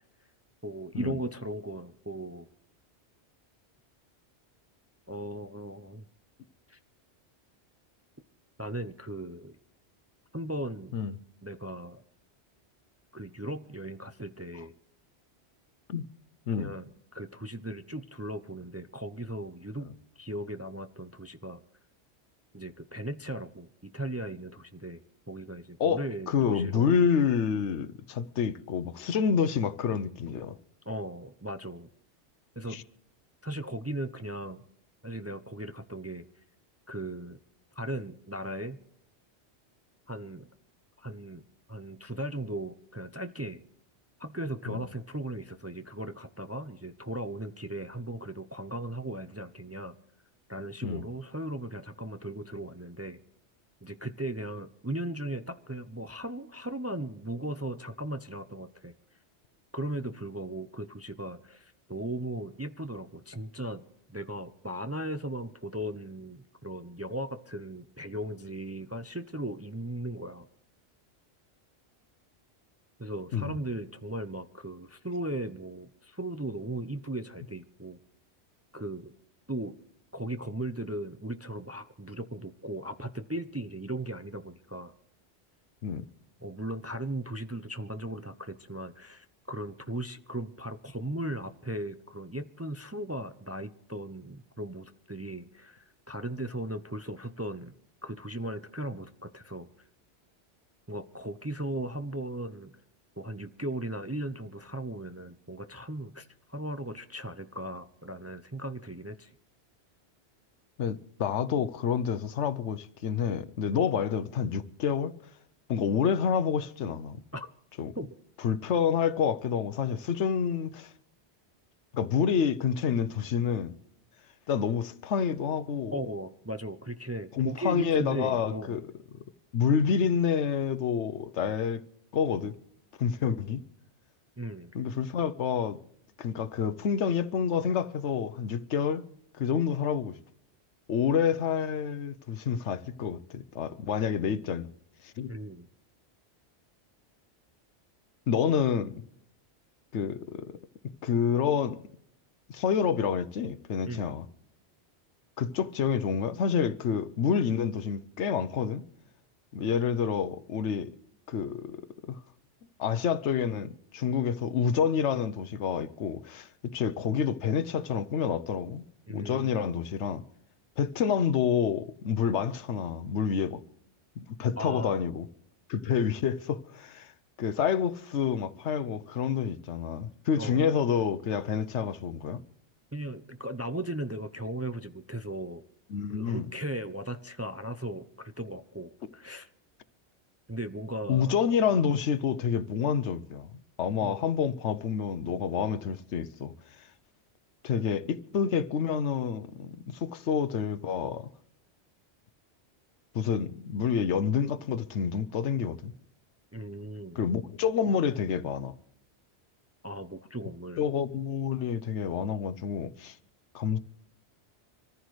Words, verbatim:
뭐 이런 거 음. 저런 거 뭐 어, 어, 나는 그 한 번 음. 내가 그 유럽 여행 갔을 때 음. 그냥 그 도시들을 쭉 둘러보는데 거기서 유독 기억에 남았던 도시가 이제 그 베네치아라고 이탈리아에 있는 도시인데 거기가 이제 어, 모래 그 도시로 물 잔뜩 있고 막 수중도시 막 그런 느낌이잖아. 어 맞아. 그래서 사실 거기는 그냥 사실 내가 거기를 갔던 게 그 다른 나라에 한 한 한 두 달 정도 그냥 짧게 학교에서 음. 교환학생 프로그램이 있어서 이제 그거를 갔다가 이제 돌아오는 길에 한번 그래도 관광은 하고 와야 되지 않겠냐라는 음. 식으로 서유럽을 그냥 잠깐만 돌고 들어왔는데 이제 그때 그냥 은연중에 딱 그냥 뭐 하루 하루만 묵어서 잠깐만 지나갔던 것 같아. 그럼에도 불구하고 그 도시가 너무 예쁘더라고. 진짜 내가 만화에서만 보던 그런 영화 같은 배경지가 실제로 있는 거야. 그래서 음. 사람들 정말 막 그 수로에 뭐 수로도 너무 이쁘게 잘 돼 있고 그 또 거기 건물들은 우리처럼 막 무조건 높고 아파트 빌딩 이제 이런 게 아니다 보니까 음. 어, 물론 다른 도시들도 전반적으로 다 그랬지만 그런 도시 그런 바로 건물 앞에 그런 예쁜 수로가 나 있던 그런 모습들이 다른 데서는 볼 수 없었던 그 도시만의 특별한 모습 같아서 뭔가 거기서 한번 뭐 한 육 개월이나 일 년 정도 살아보면은 뭔가 참 하루하루가 좋지 않을까라는 생각이 들긴 했지. 근데 나도 그런 데서 살아보고 싶긴 해. 근데 너 말대로 한 육 개월? 뭔가 오래 살아보고 싶진 않아. 좀 불편할 것 같기도 하고 사실 수중 그러니까 물이 근처에 있는 도시는 일단 너무 습하기도 하고 어, 맞아. 그렇긴 해. 보긴 이쁜데, 곰팡이에다가 어, 그 물비린내도 날 거거든 분명히. 음, 근데 불편할까 그러니까 그 풍경 예쁜 거 생각해서 한 육 개월 그 정도 살아보고 싶어. 오래 살 도시는 아닐 것 같아. 아, 만약에 내 입장이. 음. 너는 그 그런 서유럽이라고 그랬지? 음. 베네치아. 그쪽 지형이 좋은 거야? 사실 그 물 있는 도시 꽤 많거든. 예를 들어 우리 그 아시아 쪽에는 중국에서 우전이라는 도시가 있고, 애초에 거기도 베네치아처럼 꾸며놨더라고. 음. 우전이라는 도시랑 베트남도 물 많잖아. 물 위에 막 배 타고 아, 다니고 그 배 위에서 그 쌀국수 막 팔고 그런 도시 있잖아. 그 어. 중에서도 그냥 베네치아가 좋은 거야? 그냥, 그러니까 나머지는 내가 경험해보지 못해서 음. 그렇게 와닿지가 않아서 그랬던 것 같고. 근데 뭔가, 우전이라는 도시도 되게 몽환적이야. 아마 음, 한번 봐보면 너가 마음에 들 수도 있어. 되게 이쁘게 꾸며놓은 숙소들과 무슨 물 위에 연등 같은 것도 둥둥 떠댕기거든. 음, 그리고 목조 건물이 되게 많아. 아, 목조 건물. 목조 건물이 되게 많아가지고 감,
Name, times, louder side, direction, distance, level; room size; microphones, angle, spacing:
voice 1, 0.6-2.5 5.1-6.1 6.7-6.8 8.6-9.6 10.3-10.9 11.4-12.0 13.1-14.7 16.5-19.9 20.2-21.6 22.5-25.0 25.3-27.0 30.9-31.9 32.6-32.8 33.4-34.6 35.0-36.2 36.9-37.4 37.8-38.8 40.1-40.5 41.0-41.4 41.7-43.6 44.2-49.9 50.5-53.2 53.8-58.9 59.7-63.8 64.1-70.5 73.0-78.0 78.7-79.1 79.5-79.8 80.1-84.9 86.4-97.7 98.0-99.7 100.9-102.7 103.2-109.3 117.3-117.5 118.0-118.1 125.9-128.8 134.4-134.7 145.3-145.7 153.9-154.1 169.1-169.8 174.6-175.0 180.4-180.6 182.9-185.6 186.1-189.5 190.5-191.3 194.0-194.3 206.5-207.2 209.8-210.8, right 1 dB, 20° right, 0.4 m, -37 dB
voice 2, 25.8-30.6 32.7-32.8 44.7-44.8 50.8-51.0 73.3-73.6 85.8-86.1 110.8-115.1 115.7-117.2 117.8-117.9 118.4-120.9 121.9-123.7 124.5-125.9 127.3-128.8 129.1-129.2 129.5-131.8 132.1-132.6 133.0-133.6 134.7-135.8 136.2-139.0 139.4-140.2 140.9-144.7 145.0-145.3 148.3-149.0 149.9-150.6 150.8-151.9 152.5-154.3 155.4-158.8 159.5-160.9 161.3-162.2 162.8-168.8 169.1-170.2 170.8-173.6 174.2-175.3 175.7-177.1 177.4-182.4 185.9-186.5 191.1-196.5 197.6-201.3 203.1-205.9 207.1-208.7 210.8-213.2 213.5-213.8, left 7 dB, 85° left, 1.1 m, -28 dB
25.5 x 14.5 x 3.2 m
omnidirectional pair, 1.1 m